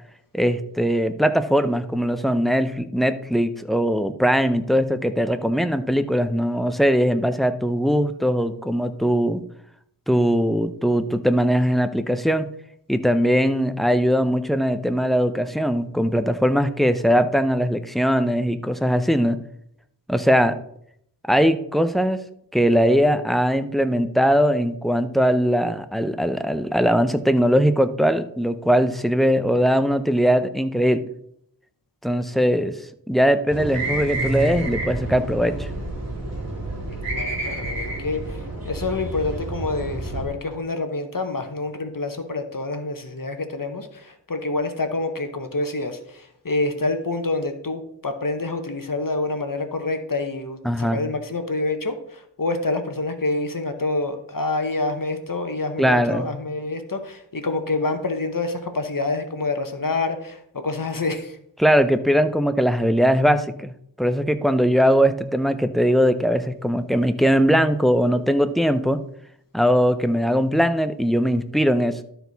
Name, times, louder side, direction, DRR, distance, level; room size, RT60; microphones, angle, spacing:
voice 1, 0.3-9.4 10.1-12.5 12.9-19.4 20.1-20.6 21.3-22.2 22.5-31.0 32.0-32.7 33.1-35.7 50.6-51.0 55.8-56.3 61.6-63.7 64.0-69.0 69.5-72.0, equal, ahead, 10 dB, 0.6 m, -20 dB
sound 1, 33.5-40.3, right 2 dB, 35° right, 3.0 m, -29 dB
voice 2, 36.9-61.4, left 2 dB, 50° left, 7 dB, 1.1 m, -27 dB
12.5 x 4.6 x 4.0 m, 0.71 s
wide cardioid pair, 45°, 41 cm